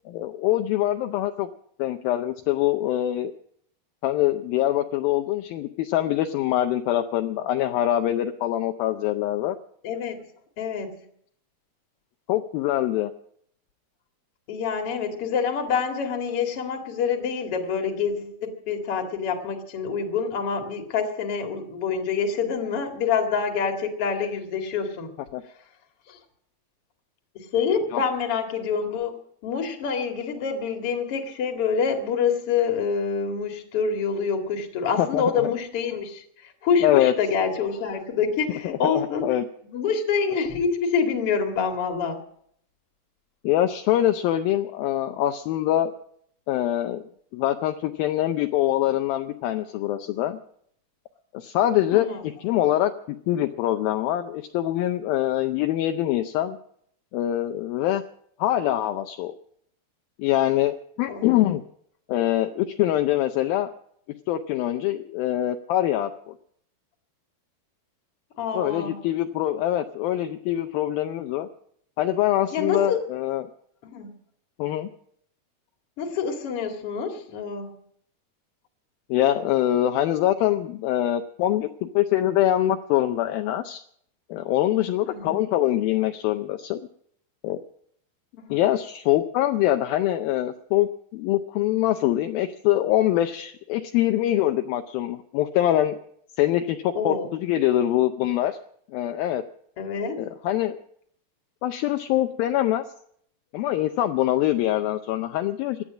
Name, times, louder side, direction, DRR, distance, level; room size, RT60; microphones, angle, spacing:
voice 1, 0.1-1.5 1.8-3.3 4.0-9.6 12.3-13.1 25.3-25.4 27.9-28.0 35.0-35.2 36.8-37.1 38.6-39.4 43.4-45.9 46.5-47.0 47.3-50.4 51.3-56.6 57.1-58.0 58.4-59.3 60.2-61.6 62.1-63.7 64.3-66.3 68.5-71.5 72.0-73.5 74.6-74.9 79.1-83.8 84.3-86.9 87.4-87.6 88.5-96.0 96.4-98.6 98.9-99.4 100.2-100.8 101.6-102.8 103.5-105.8, left 13 dB, 80° left, 6 dB, 2.1 m, -24 dB
voice 2, 9.8-10.3 10.6-11.0 14.5-25.1 26.1-26.2 27.3-39.3 39.6-42.2 51.9-52.3 61.1-61.3 68.4-69.0 72.5-73.0 73.8-74.1 76.0-77.7 85.1-85.3 88.3-88.7 97.0-97.3 99.8-100.3, left 6 dB, 45° left, 3 dB, 2.3 m, -26 dB
17.5 x 11.5 x 6.2 m, 0.65 s
omnidirectional pair, 4.9 m